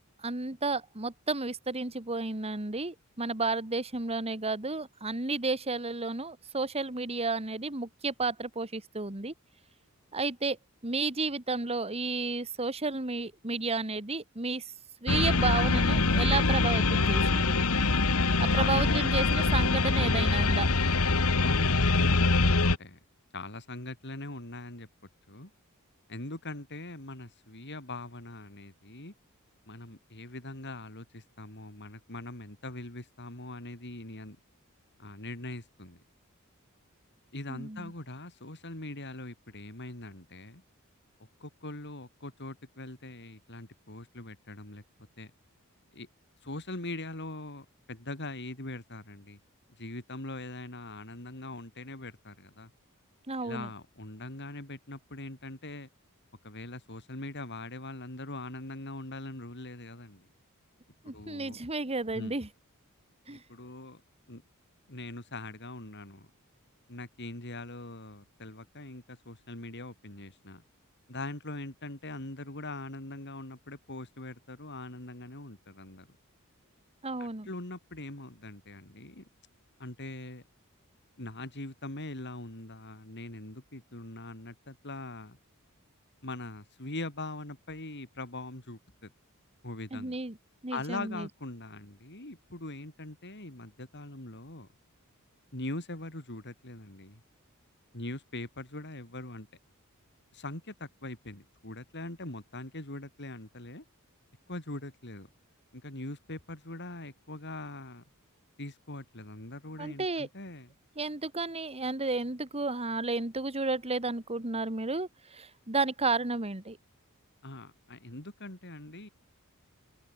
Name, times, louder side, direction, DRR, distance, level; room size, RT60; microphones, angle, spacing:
voice 1, 0.2-9.3 10.1-10.6 10.8-14.6 15.0-17.5 18.4-20.7 37.5-37.9 53.3-53.7 61.0-62.5 63.3-63.4 77.0-77.5 89.9-90.4 90.6-91.3 109.8-110.3 111.0-116.8, right 3 dB, 30° right, 2.1 m, -32 dB
sound 1, 15.1-22.8, left 3 dB, 80° left, 1.9 m, -24 dB
voice 2, 18.5-19.2 21.4-23.0 23.3-24.9 25.3-25.5 26.1-29.1 29.7-34.4 35.0-36.0 37.3-40.6 41.4-44.8 45.2-45.3 45.9-46.1 46.4-49.4 49.8-52.7 53.4-55.9 56.4-60.3 61.0-61.6 62.1-62.4 63.3-64.0 64.3-64.4 64.9-66.3 66.9-70.6 71.1-76.1 77.2-79.3 79.8-80.4 81.2-85.4 86.2-89.1 89.6-90.2 90.7-94.7 95.5-97.2 97.9-99.5 100.3-103.8 104.5-105.3 105.7-108.0 108.6-110.7 117.4-119.1, left 2 dB, 55° left, 6.1 m, -42 dB
open air
head